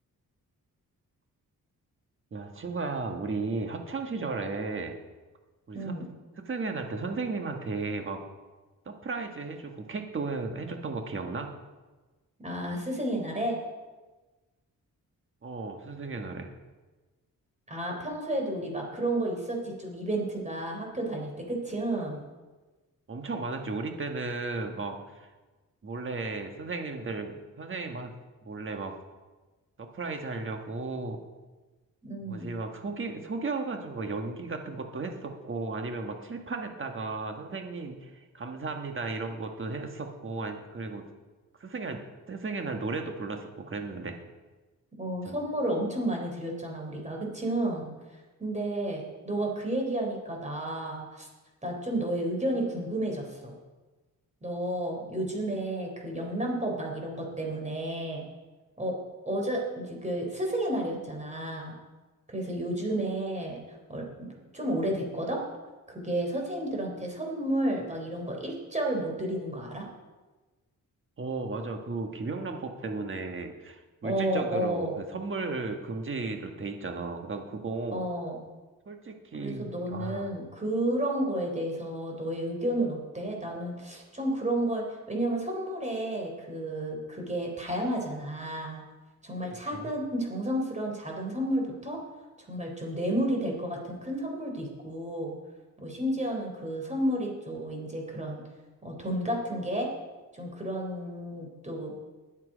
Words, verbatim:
야, 친구야, 우리 학창 시절에 우리 선, 응. 학생회 날 때 선생님한테 막 서프라이즈 해주고 케이크도 해- 해줬던 거 기억나? 아, 스승의 날에? 어, 선생회 날에. 아, 평소에도 우리 막 그런 거 있었지. 좀 이벤트가 학교 다닐 때, 그치? 응. 엄청 많았지. 우리 때는 막 몰래 선생님들, 선생님 막 몰래 막 서프라이즈 하려고 뭐지, 음. 막 속이, 속여가지고 연기 같은 것도 했었고 아니면 막 칠판에다가 선생님 감사합니다 이런 것도 했었고 아니, 그리고 스승의, 스승의 날 노래도 불렀었고 그랬는데. 어, 진짜. 선물을 엄청 많이 드렸잖아, 우리가. 그치? 응. 근데 너가 그 얘기하니까 나, 나 좀 너의 의견이 궁금해졌어. 너 요즘에 그 영란법 막 이런 것 때문에, 어, 어제, 그 스승의 날이었잖아. 그래서 요즘에 어, 좀 오래됐거든? 그게 선생님들한테 선물 막 이런 거 일절 못 드리는 거 알아? 어, 맞아. 그 김영란법 때문에 어, 물질적으로 그 어, 선물 금지로 돼 있잖아. 난 그거 어. 그래서 솔직히, 아, 너는 그런 거에 대해서 너의 의견은 어때? 나는 좀 그런 걸, 왜냐면 선물에 그, 그게 다양하잖아. 정말 그치. 작은, 정성스러운 작은 선물부터 정말 좀 뇌물이 될 것 같은 큰 선물도 있고, 뭐 심지어는 그 선물이 또 이제 그런, 어, 돈 같은 게 좀 그런 또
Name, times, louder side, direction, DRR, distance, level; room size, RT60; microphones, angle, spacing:
voice 1, 2.3-5.0 5.7-6.0 6.5-8.2 8.8-11.5 15.4-16.5 23.1-25.3 25.8-28.1 28.4-28.9 29.8-31.2 32.3-41.0 41.6-44.1 45.2-45.3 71.2-78.0 78.9-80.4 89.7-89.9, right 3 dB, 35° right, 4 dB, 1.5 m, -35 dB
voice 2, 5.7-6.0 12.4-13.6 17.7-22.2 32.0-32.5 45.0-47.9 48.4-51.3 51.6-53.5 54.4-58.3 58.8-58.9 59.3-61.7 62.3-63.6 63.9-65.4 65.9-69.9 74.0-75.0 77.9-78.4 79.4-88.8 89.2-92.0 92.5-95.4 95.8-98.4 98.8-99.9 100.3-101.9, right 1 dB, 20° right, 0 dB, 3.9 m, -31 dB
20.0 x 7.5 x 5.1 m, 1.2 s
cardioid pair, 105°, 33 cm